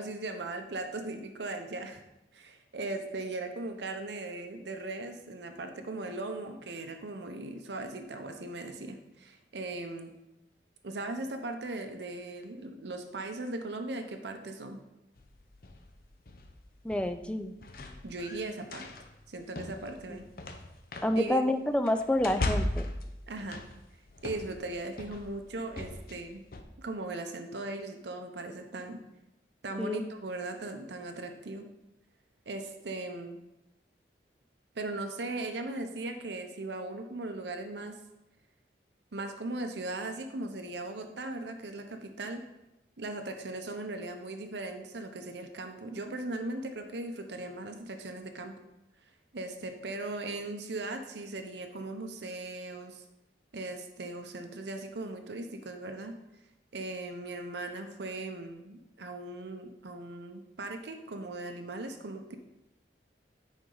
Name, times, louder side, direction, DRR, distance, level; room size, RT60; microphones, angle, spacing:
voice 1, 0.0-2.0 2.3-10.1 10.8-14.8 18.0-18.9 19.3-20.2 21.2-21.4 23.3-23.6 24.2-26.4 26.8-29.0 29.6-31.6 32.5-33.4 34.7-38.0 39.1-42.4 43.0-48.5 49.3-53.0 53.5-56.2 56.7-62.4, right 2 dB, 75° right, 6 dB, 0.8 m, -38 dB
sound 1, 15.2-26.6, left 1 dB, 55° left, 0.7 m, -39 dB
voice 2, 16.8-17.5 21.0-22.9 29.8-30.0, left 1 dB, 5° left, 7 dB, 0.4 m, -28 dB
9.6 x 5.3 x 3.9 m, 0.93 s
head